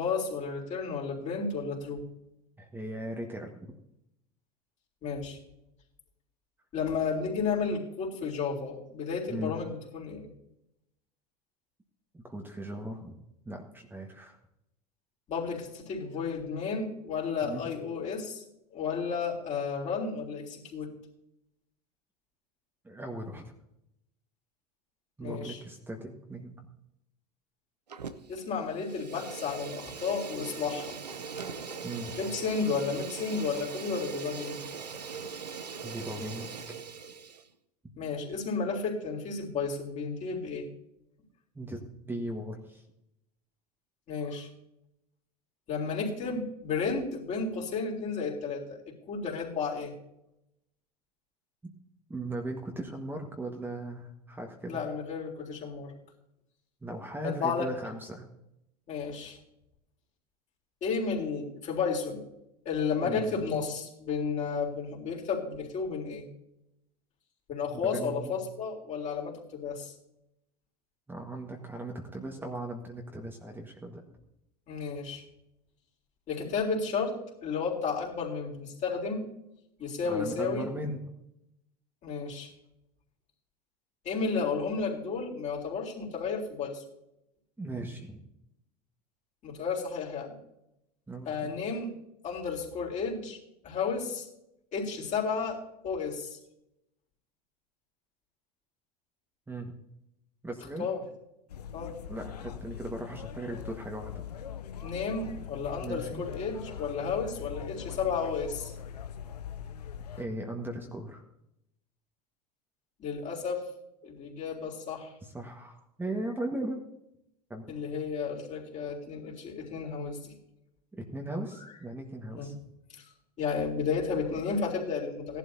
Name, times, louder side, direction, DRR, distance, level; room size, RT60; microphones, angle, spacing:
voice 1, 0.0-2.0 5.0-5.4 6.7-10.3 15.3-18.4 18.7-20.9 25.2-25.6 28.3-31.0 32.2-34.6 38.0-40.7 44.1-44.5 45.7-48.8 49.1-49.9 54.6-55.9 57.2-57.7 58.9-59.4 60.8-62.2 62.7-66.3 67.5-69.9 74.7-75.2 76.3-79.3 79.8-80.7 82.0-82.5 84.0-86.8 89.4-90.3 91.3-91.9 92.2-93.4 93.6-94.3 94.7-96.4 100.8-101.0 101.7-102.0 104.8-108.7 113.0-113.7 114.0-115.1 117.7-120.3 122.4-122.5 123.4-125.4, left 5 dB, 35° left, -2 dB, 3.8 m, -32 dB
voice 2, 2.6-3.5 9.3-9.6 12.1-13.2 13.5-14.4 17.4-17.6 22.8-23.5 25.2-26.6 31.8-32.1 35.8-36.5 41.6-42.8 51.6-51.7 52.1-54.8 56.8-58.3 63.0-63.4 67.5-68.4 71.1-74.0 80.1-81.0 87.6-88.2 91.1-91.5 99.5-99.7 100.4-100.9 102.1-104.2 105.8-106.2 110.2-111.2 115.2-116.8 117.5-117.7 120.9-122.5, right 1 dB, 10° right, 1 dB, 1.7 m, -38 dB
Fire, 27.9-28.4 28.7-37.5, right 5 dB, 85° right, 0.9 m, -41 dB
sound 1, 101.5-110.2, left 8 dB, 75° left, 0.7 m, -42 dB
17.5 x 11.5 x 2.8 m, 0.82 s
figure-of-eight pair, 85°, 20 cm